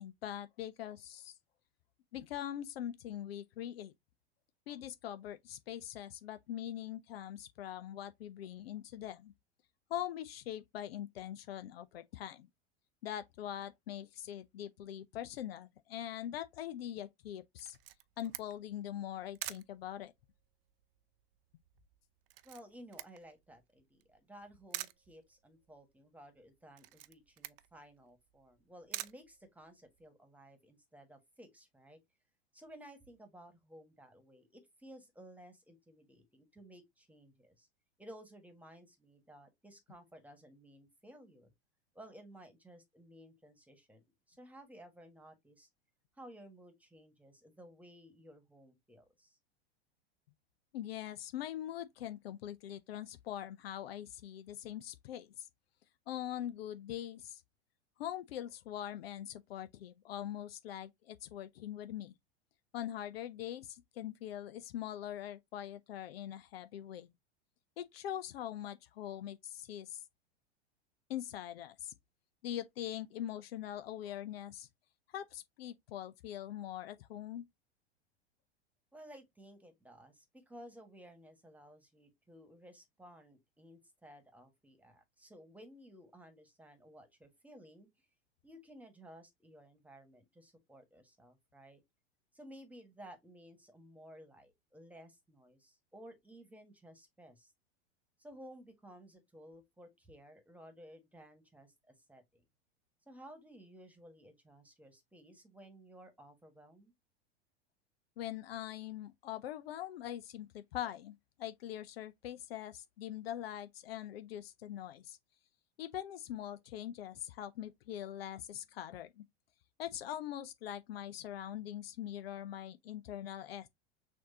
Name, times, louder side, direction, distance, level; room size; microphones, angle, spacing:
voice 1, 0.0-1.4 2.1-3.9 4.7-9.3 9.9-12.5 13.0-17.8 18.2-20.1 50.7-55.5 56.1-57.4 58.0-62.1 62.7-67.1 67.8-70.0 71.1-71.9 72.4-74.7 75.1-77.5 108.2-115.2 115.8-119.2 119.8-123.7, left 11 dB, 65° left, 0.6 m, -42 dB
Camera, 17.6-30.1, right 16 dB, 60° right, 0.6 m, -49 dB
voice 2, 22.4-32.0 32.5-37.7 38.0-41.5 41.9-45.7 46.2-49.4 78.9-88.1 88.4-91.8 92.3-97.5 98.2-102.4 103.0-106.9, equal, 5° right, 1.5 m, -56 dB
6.4 x 2.7 x 2.7 m
hypercardioid pair, 95°, 33 cm